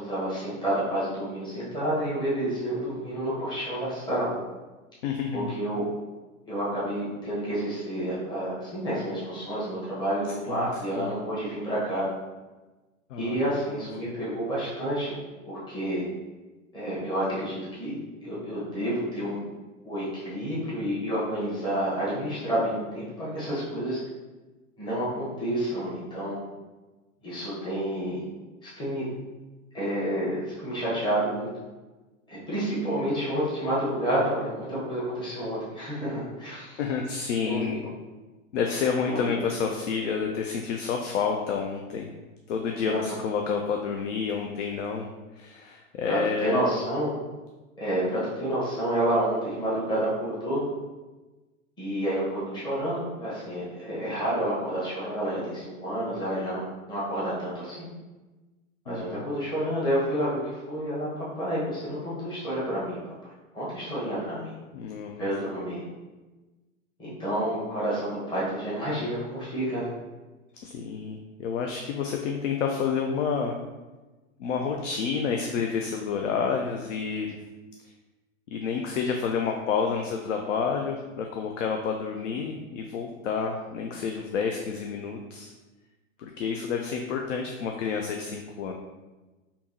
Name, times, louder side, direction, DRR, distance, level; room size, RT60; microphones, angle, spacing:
voice 1, 0.0-4.3 5.3-5.8 6.4-12.0 13.2-15.2 15.5-16.1 16.7-19.4 19.8-24.0 24.8-26.4 27.2-28.2 28.6-29.0 29.7-31.5 32.3-36.8 37.4-37.8 39.1-39.4 42.8-43.0 46.0-47.1 47.8-50.6 51.8-57.9 58.8-64.5 65.2-65.8 67.0-69.9, right 1 dB, 10° left, -9 dB, 1.3 m, -29 dB
voice 2, 5.0-5.5 10.5-11.1 13.1-13.4 14.0-14.1 36.8-37.8 38.5-42.1 42.5-45.1 45.4-46.6 58.9-59.3 64.7-65.3 70.5-73.6 74.4-77.4 78.5-85.5 86.2-88.7, left 6 dB, 65° left, 3 dB, 0.5 m, -29 dB
3.5 x 2.7 x 2.8 m, 1.2 s
figure-of-eight pair, 100°, 40 cm